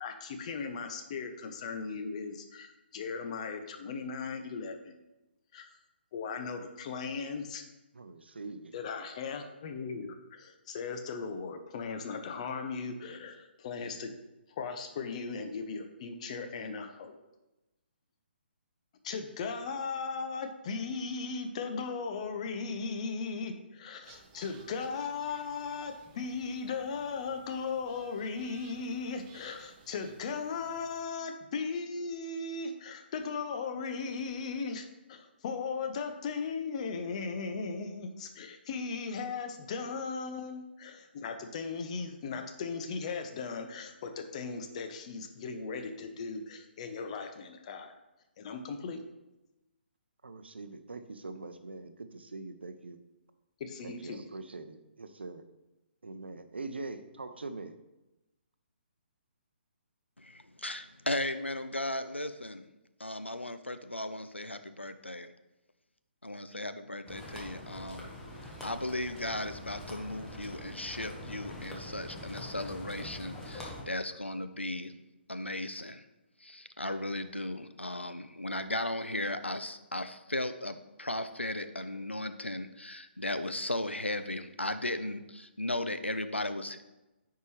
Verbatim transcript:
I keep hearing in my spirit concerning you is Jeremiah twenty-nine eleven. For I know the plans that I have for you, says the Lord. Plans not to harm you, plans to prosper you and give you a future and a hope. To God be the glory. To God be the glory. To God be the glory for the things he has done. Not the thing he, not the things he has done, but the things that he's getting ready to do in your life, man of God. And I'm complete. I receive it. Thank you so much, man. Good to see you. Thank you. Good to see Thank you too. Appreciate it. Yes, sir. Amen. A J, talk to me. Hey, man of God, listen. Um, I want first of all, I want to say happy birthday. I want to say happy birthday to you. Um, I believe God is about to move you and shift you in such an acceleration that's going to be amazing. I really do. Um, when I got on here, I, I felt a prophetic anointing that was so heavy. I didn't know that everybody was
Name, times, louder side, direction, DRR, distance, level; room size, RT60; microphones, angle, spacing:
voice 1, 0.0-5.0 5.5-5.7 6.1-7.6 8.7-14.1 14.5-17.2 19.0-34.8 35.1-47.9 48.4-49.0 53.6-54.2, left 5 dB, 35° left, 6 dB, 0.7 m, -37 dB
voice 2, 7.9-8.8 50.2-53.0 53.8-55.4 56.0-57.7, right 3 dB, 70° right, 10 dB, 0.6 m, -43 dB
sound 1, 24.0-31.0, right 5 dB, 30° right, 0.7 m, -58 dB
voice 3, 60.2-62.6 63.0-65.3 66.2-68.1 68.6-74.9 75.3-76.0 76.4-86.9, left 1 dB, 90° left, 10 dB, 0.5 m, -36 dB
sound 2, 67.1-73.8, left 1 dB, 5° left, 1.0 m, -44 dB
9.6 x 4.7 x 3.1 m, 1.0 s
figure-of-eight pair, 135°, 6 cm